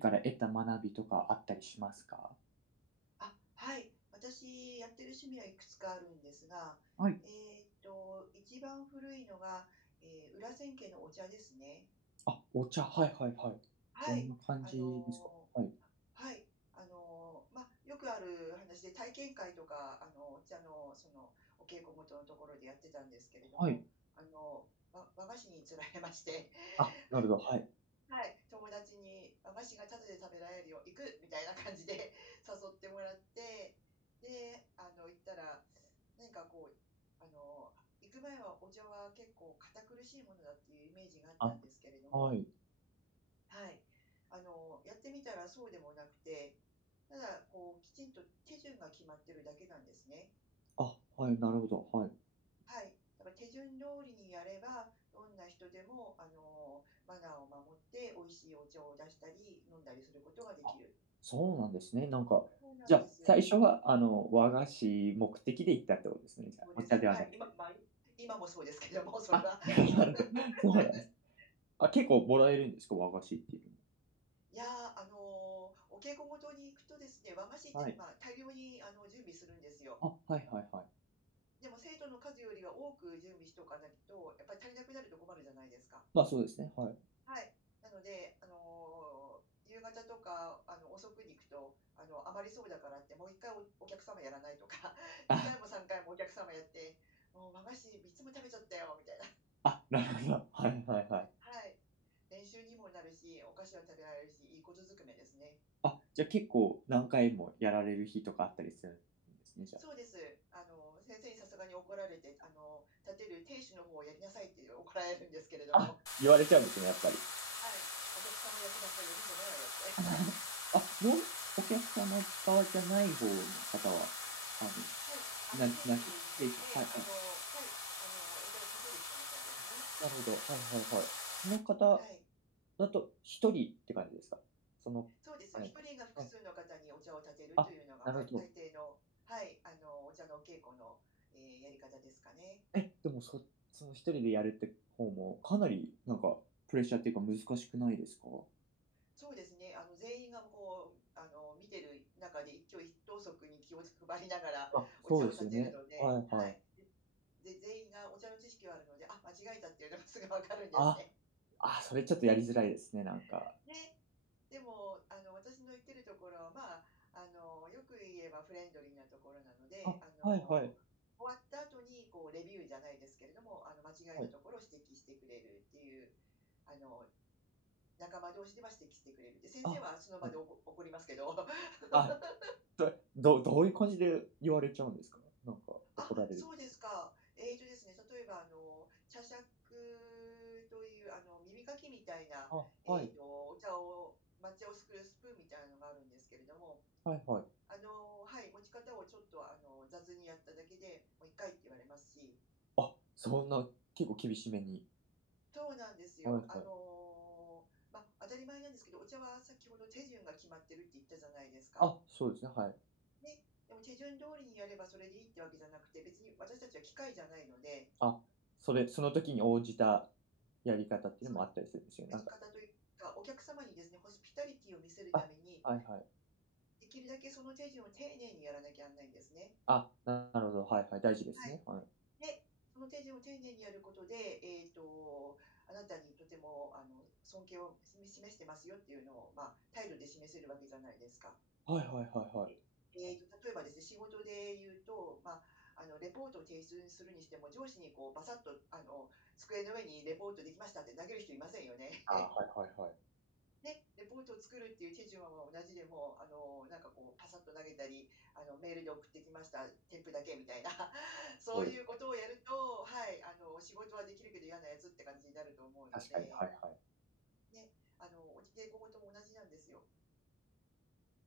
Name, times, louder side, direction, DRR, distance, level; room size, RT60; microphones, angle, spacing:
voice 1, 0.0-2.3 7.0-7.1 12.3-13.6 14.1-14.2 14.5-15.2 15.5-15.7 23.5-23.8 26.8-27.6 41.4-41.5 42.1-42.4 50.8-50.9 51.2-52.1 60.6-60.7 61.2-62.4 62.9-66.5 66.9-67.2 69.3-69.4 69.7-70.9 71.8-73.4 77.7-77.9 80.0-80.8 86.1-86.9 95.3-95.5 99.6-101.3 105.8-109.0 109.6-109.7 115.7-115.9 116.2-117.2 120.0-120.3 120.7-121.2 121.7-124.1 124.6-124.9 125.5-126.0 126.4-127.0 130.0-131.1 131.4-132.0 132.8-133.7 133.9-134.2 134.9-135.0 135.5-135.7 136.2-136.3 137.6-137.7 138.0-138.4 142.7-143.4 143.7-144.5 145.0-146.4 146.7-148.4 155.1-155.7 156.0-156.5 160.7-160.9 161.6-163.5 169.8-169.9 170.2-170.7 174.2-174.3 179.6-179.8 181.9-182.1 182.8-182.9 183.2-185.1 185.5-185.6 186.2-186.4 192.5-192.6 192.9-193.1 197.1-197.4 202.8-202.9 203.2-203.7 204.0-204.8 206.2-206.6 211.8-211.9 212.2-212.7 218.0-218.1 218.6-220.0 220.7-221.7 222.0-222.2 225.1-225.2 225.6-226.0 229.7-231.8 241.7-242.5 252.1-252.9 261.6-261.7 265.9-266.7, right 5 dB, 45° right, 7 dB, 0.4 m, -33 dB
voice 2, 4.2-6.7 7.2-11.9 13.9-14.3 14.6-15.4 16.1-16.4 16.7-23.8 24.2-24.6 24.9-27.2 28.1-33.7 34.2-35.9 36.1-36.7 37.2-37.7 38.1-42.3 43.5-44.0 44.3-46.5 47.1-50.3 52.7-52.9 53.2-54.9 55.1-60.9 62.6-62.9 63.2-63.4 66.6-70.2 70.5-71.0 71.4-71.5 74.5-80.0 81.6-86.0 87.3-87.5 87.8-89.4 89.6-91.7 92.0-99.3 101.4-101.7 102.3-105.5 109.8-115.9 117.6-117.8 118.1-120.2 125.1-129.8 132.0-132.2 135.2-138.9 139.3-140.9 141.3-142.6 149.2-156.5 157.4-161.0 163.1-163.9 164.5-170.7 171.2-176.1 176.7-177.1 178.0-182.6 186.0-189.4 189.7-194.1 194.4-196.8 197.7-202.4 205.5-207.6 207.9-211.8 213.2-213.4 213.7-217.8 221.3-221.4 222.1-222.6 223.0-225.6 226.9-229.5 231.3-231.5 232.2-232.3 232.7-241.3 242.9-252.3 253.6-259.0 259.2-266.4 267.5-267.6 268.0-269.8, right 1 dB, 20° right, -2 dB, 2.5 m, -51 dB
Heavy Rain Loop, 116.1-131.6, left 3 dB, 20° left, 1.4 m, -43 dB
3.7 x 3.4 x 4.1 m, 0.24 s
head